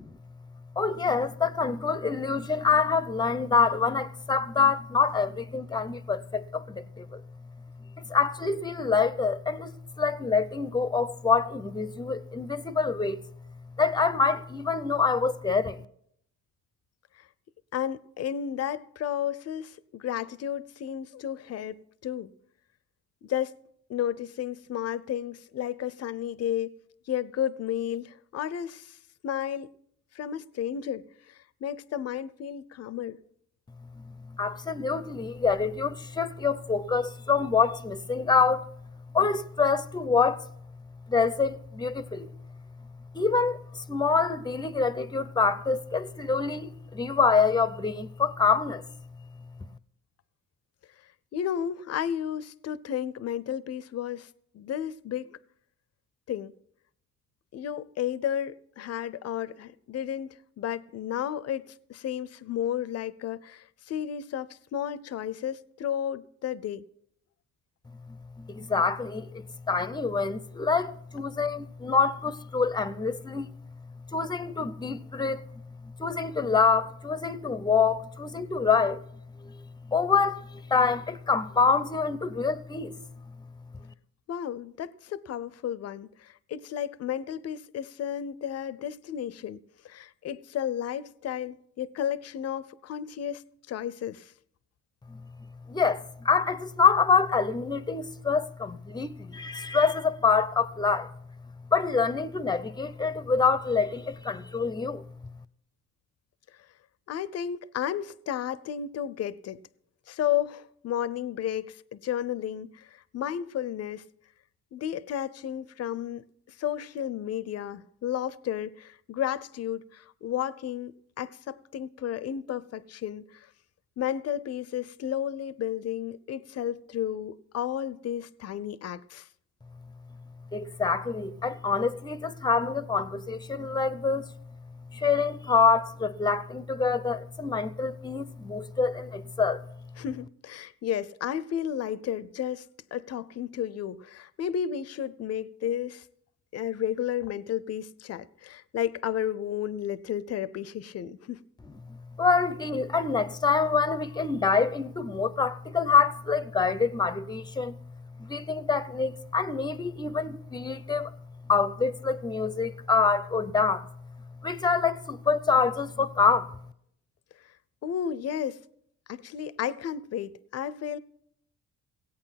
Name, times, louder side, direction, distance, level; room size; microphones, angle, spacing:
voice 1, 0.8-7.2 8.1-13.2 13.8-15.8 34.0-38.7 39.1-40.5 41.1-42.3 43.1-48.8 68.1-73.5 74.1-75.4 75.8-79.0 79.4-79.6 79.9-83.0 95.1-95.2 95.7-101.1 101.7-105.0 130.5-134.3 134.9-139.7 152.2-157.8 158.2-161.1 161.5-163.9 164.4-166.5, left 5 dB, 15° left, 0.7 m, -26 dB
voice 2, 17.7-22.3 23.2-23.6 23.9-26.7 27.1-29.0 29.2-29.7 30.1-33.2 51.3-54.3 54.5-55.4 56.3-56.5 57.5-66.8 84.3-89.6 89.8-93.4 93.7-94.3 107.1-109.6 110.1-114.0 114.7-116.3 116.6-123.5 124.0-129.3 140.0-146.0 146.5-151.4 167.8-168.6 169.1-171.0, left 10 dB, 55° left, 0.6 m, -32 dB
16.5 x 8.6 x 5.8 m
cardioid pair, 90°, 30 cm